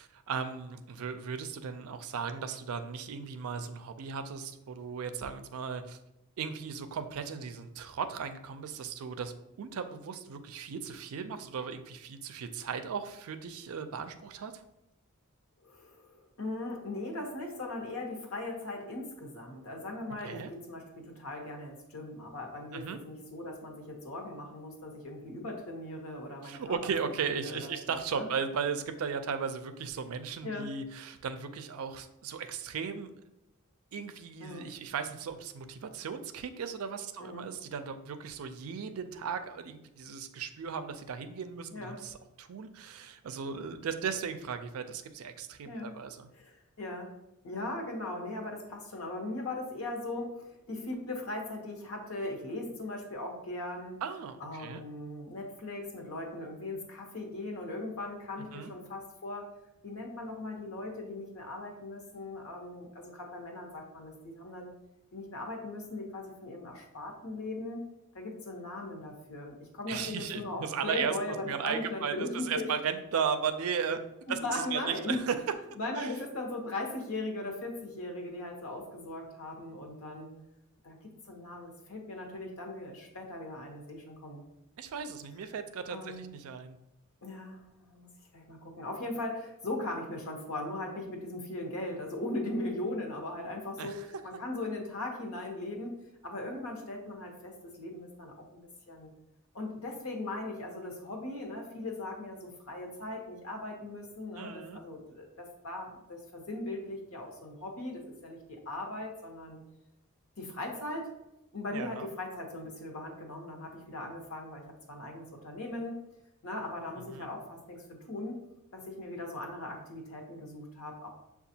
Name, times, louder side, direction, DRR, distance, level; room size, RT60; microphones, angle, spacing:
voice 1, 0.0-6.0 6.4-14.5 20.2-20.5 22.7-23.0 26.4-33.1 33.9-46.3 54.0-54.8 58.5-58.7 69.9-74.0 74.3-75.3 76.0-76.1 84.8-86.8 93.8-94.0 104.4-104.8 111.7-112.1 117.1-117.3, right 6 dB, 75° right, 9 dB, 0.4 m, -36 dB
voice 2, 15.6-26.9 27.3-28.3 30.4-30.7 34.4-34.7 37.2-37.5 41.7-42.0 45.6-45.9 46.3-47.1 47.4-54.0 54.4-59.4 59.8-64.7 65.1-67.8 68.1-72.7 74.3-75.2 75.8-80.3 80.8-81.0 81.3-84.4 85.9-86.4 87.2-98.6 98.9-99.1 99.5-109.6 110.4-111.1 111.5-116.0 116.4-118.5 118.7-121.1, left 2 dB, 75° left, 2 dB, 0.9 m, -39 dB
6.7 x 2.3 x 2.7 m, 0.90 s
head